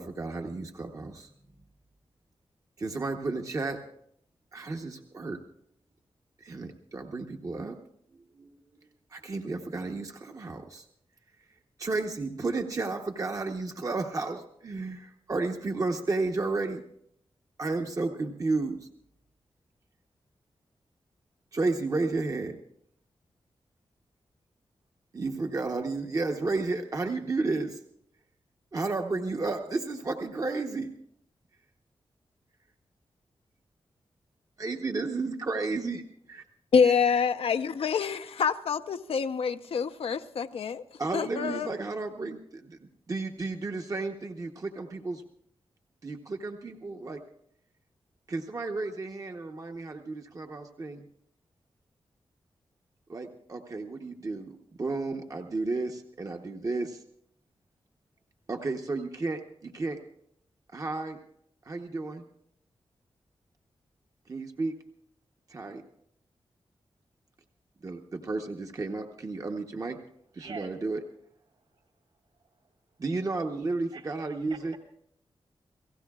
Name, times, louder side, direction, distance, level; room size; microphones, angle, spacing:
voice 1, 0.0-1.6 2.8-3.9 4.5-5.5 6.4-7.8 8.1-10.9 11.3-16.8 17.6-18.9 21.5-22.6 25.1-27.8 28.7-31.0 34.6-36.4 36.9-37.0 41.0-45.2 46.0-47.2 48.3-51.0 53.1-57.0 58.5-60.0 60.7-61.2 61.6-62.2 64.2-64.8 65.5-65.8 67.8-70.0 70.3-71.0 73.0-74.8, right 3 dB, 35° right, 0.9 m, -33 dB
voice 2, 36.7-40.8 41.1-41.7, left 6 dB, 85° left, 0.8 m, -26 dB
voice 3, 70.4-70.7 71.6-71.9 72.4-72.6 73.9-74.2 74.5-74.8, right 5 dB, 70° right, 3.8 m, -45 dB
29.5 x 17.5 x 2.4 m
wide cardioid pair, 155°, 10 cm